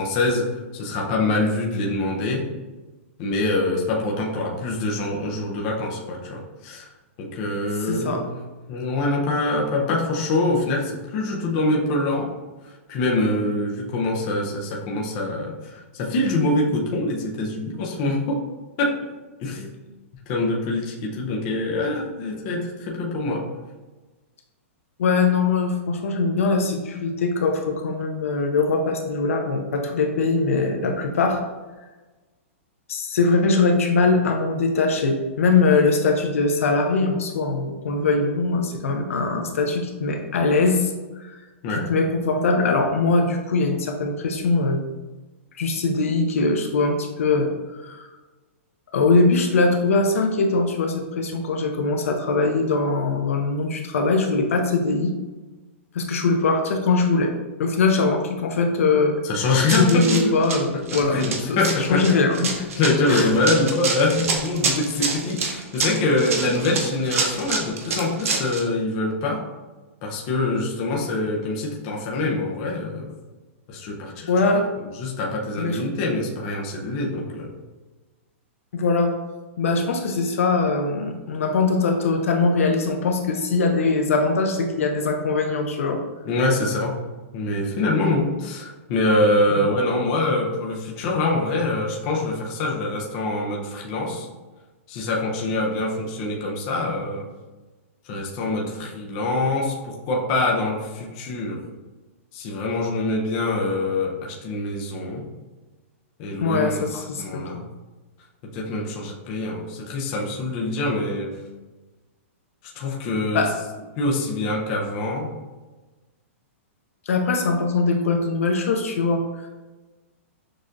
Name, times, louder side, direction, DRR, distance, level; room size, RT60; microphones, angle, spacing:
voice 1, 0.0-2.5 3.2-6.9 7.2-8.3 8.7-12.3 12.9-18.4 18.8-19.0 19.4-19.7 20.3-23.5 41.6-41.9 59.2-60.2 61.1-62.1 62.6-69.5 70.0-73.1 73.7-74.3 75.0-77.5 86.3-87.0 87.3-94.3 94.9-97.2 98.1-101.6 102.3-105.3 106.2-106.8 107.2-107.6 108.5-111.3 112.8-113.5 114.0-115.3, left 2 dB, 25° left, -2 dB, 0.5 m, -24 dB
voice 2, 7.9-8.2 25.0-31.4 32.9-40.9 41.3-41.4 41.9-44.8 45.6-48.1 48.9-55.1 55.9-57.3 57.6-59.2 59.8-61.2 61.5-62.5 63.1-63.3 74.3-74.7 75.6-75.8 78.7-79.1 79.6-86.0 89.5-89.6 106.4-107.6 113.3-113.5 117.1-119.5, left 3 dB, 75° left, 4 dB, 0.6 m, -21 dB
Run, 59.4-68.6, right 4 dB, 80° right, 0.8 m, -27 dB
6.4 x 2.4 x 2.6 m, 1.2 s
hypercardioid pair, 175°, 7 cm